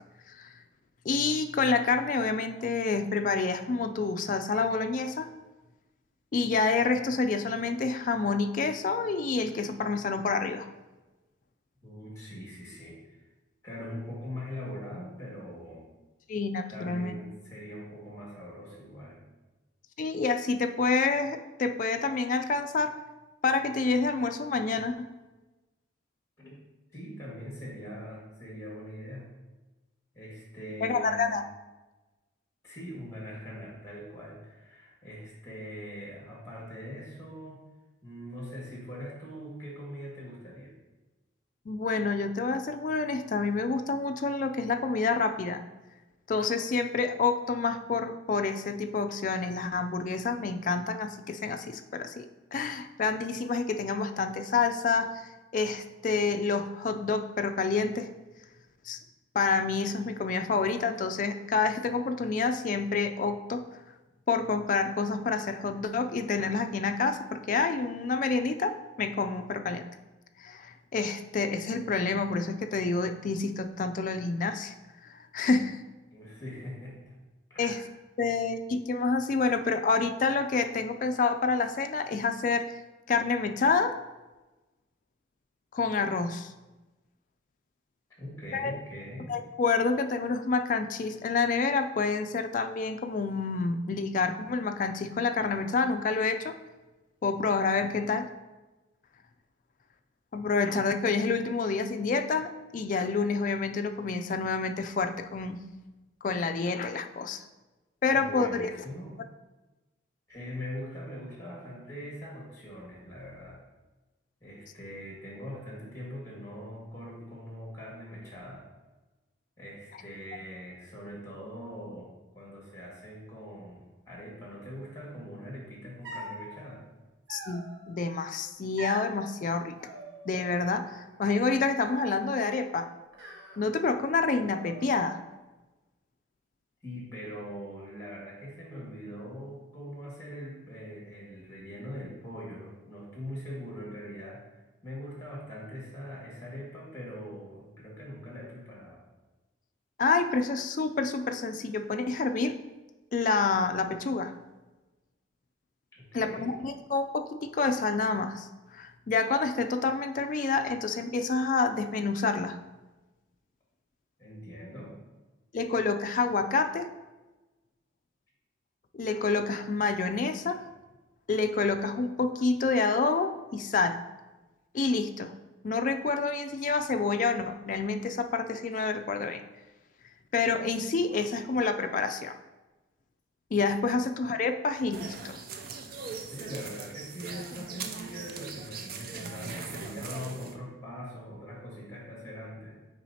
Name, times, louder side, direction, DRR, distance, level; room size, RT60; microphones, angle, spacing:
voice 1, 1.1-5.3 6.3-10.7 16.3-17.1 20.0-22.9 23.4-25.1 30.8-31.4 41.7-45.6 46.3-52.3 52.5-58.1 58.9-59.0 59.3-63.6 64.3-69.9 70.4-74.7 75.3-75.8 77.6-77.8 78.2-82.7 83.1-84.0 85.7-86.5 88.5-88.8 89.3-96.6 97.2-98.3 100.3-105.6 106.2-107.4 108.0-108.7 127.3-129.8 130.3-132.9 133.6-135.2 150.0-152.5 153.1-154.3 156.1-158.5 158.7-162.6 165.5-166.9 168.9-170.6 171.3-174.0 174.7-175.3 175.6-179.4 180.3-182.3 183.5-185.4, left 4 dB, 40° left, 7 dB, 0.3 m, -28 dB
voice 2, 11.8-13.2 13.6-15.9 16.7-19.2 26.4-26.5 26.9-29.3 30.1-31.4 32.6-37.6 38.0-40.7 76.1-77.1 77.5-77.9 88.2-89.3 108.1-109.2 110.3-113.6 114.4-118.6 119.6-122.1 122.3-126.8 136.8-149.0 155.9-156.5 164.2-165.0 186.3-192.8, equal, 15° left, -3 dB, 1.8 m, -42 dB
sound 1, 126.0-126.5 127.3-128.0 128.8-129.1 129.8-130.6 130.9-131.4 131.9-132.4 133.1-134.0 134.4-135.1, right 1 dB, 65° right, 1.3 m, -43 dB
sound 2, 184.9-190.5, right 5 dB, 50° right, 0.4 m, -40 dB
7.3 x 4.8 x 2.8 m, 1.1 s
head